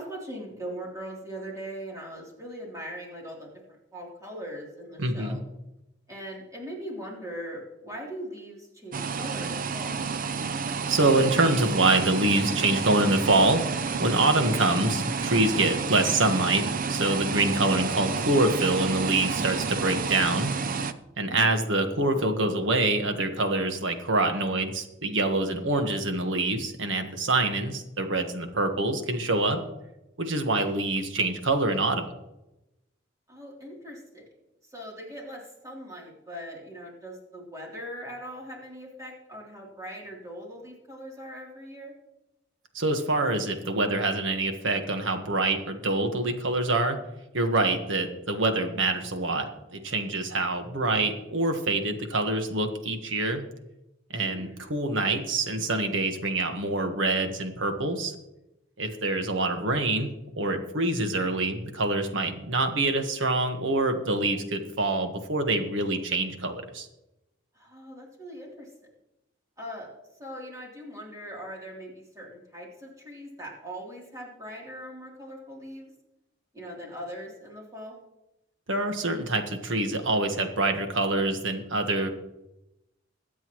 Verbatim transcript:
I was watching Gilmore Girls the other day and I was really admiring like all the different fall colors in the show. Mhm. And it made me wonder, why do leaves change color in the fall? So, in terms of why the leaves change color in the fall, when autumn comes, trees get less sunlight, so the green coloring called chlorophyll in the leaves starts to break down. And as the chlorophyll goes away, other colors like carotenoids, the yellows and oranges in the leaves, and anthocyanins, the reds and the purples, can show up, which is why leaves change color in autumn. Oh, interesting. So they get less sunlight, but you know, does the weather at all have any effect on how bright or dull the leaf colors are every year? So, as far as if the weather has any effect on how bright or dull the leaf colors are, you're right that the weather matters a lot. It changes how bright or faded the colors look each year. And cool nights and sunny days bring out more reds and purples. If there's a lot of rain or it freezes early, the colors might not be as strong, or the leaves could fall before they really change colors. Oh, that's really interesting. Uh, so you know, I do wonder, are there maybe certain types of trees that always have brighter or more colorful leaves, you know, than others in the fall? There are certain types of trees that always have brighter colors than other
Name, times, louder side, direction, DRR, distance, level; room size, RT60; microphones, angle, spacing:
voice 1, 0.0-3.5 3.9-5.4 6.1-9.9 21.3-21.6 33.3-34.2 34.6-41.9 54.1-54.6 67.5-68.7 69.6-69.9 70.2-75.9 76.5-78.0, equal, 15° right, -3 dB, 3.4 m, -40 dB
voice 2, 5.0-5.4 10.9-13.6 14.0-16.6 16.9-20.5 21.2-29.6 30.2-32.1 42.7-47.0 47.3-53.4 54.1-58.1 58.8-60.1 60.4-66.9 78.7-82.1, right 2 dB, 75° right, 6 dB, 1.5 m, -25 dB
sound 1, 8.9-20.9, right 5 dB, 45° right, 0.6 m, -30 dB
22.0 x 8.3 x 3.1 m, 0.92 s
head